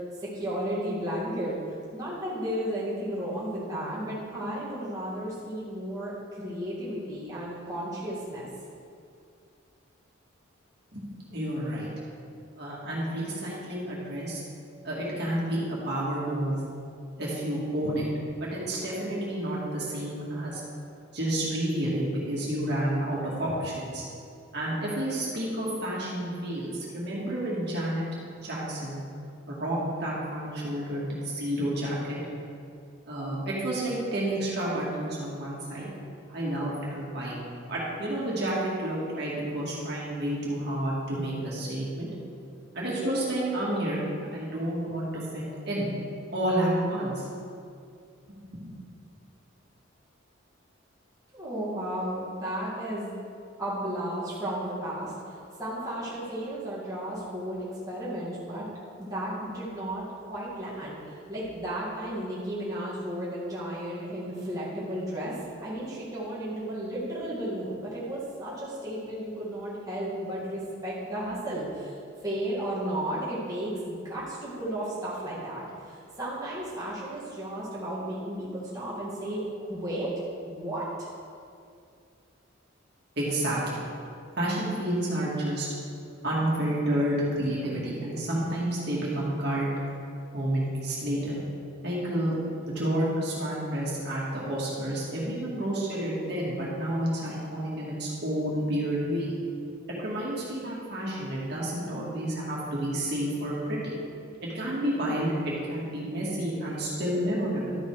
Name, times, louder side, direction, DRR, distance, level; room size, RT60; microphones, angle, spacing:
voice 1, 0.2-1.6 1.9-8.5 51.3-53.1 53.6-58.6 59.0-72.0 72.2-80.1 80.5-81.1, right 1 dB, 20° right, -9 dB, 2.0 m, -34 dB
voice 2, 11.3-11.9 12.6-14.4 14.8-16.6 17.2-18.1 18.4-20.6 21.1-24.0 24.5-28.0 28.4-29.0 29.5-32.2 33.1-35.9 36.3-37.4 37.7-42.1 42.7-44.0 44.3-45.9 46.3-47.3 48.3-48.6 83.2-83.8 84.3-85.7 86.2-89.7 90.3-91.4 91.8-99.3 100.0-104.0 104.5-107.8, right 1 dB, 55° right, -6 dB, 2.2 m, -30 dB
12.5 x 5.5 x 4.8 m, 2.4 s
head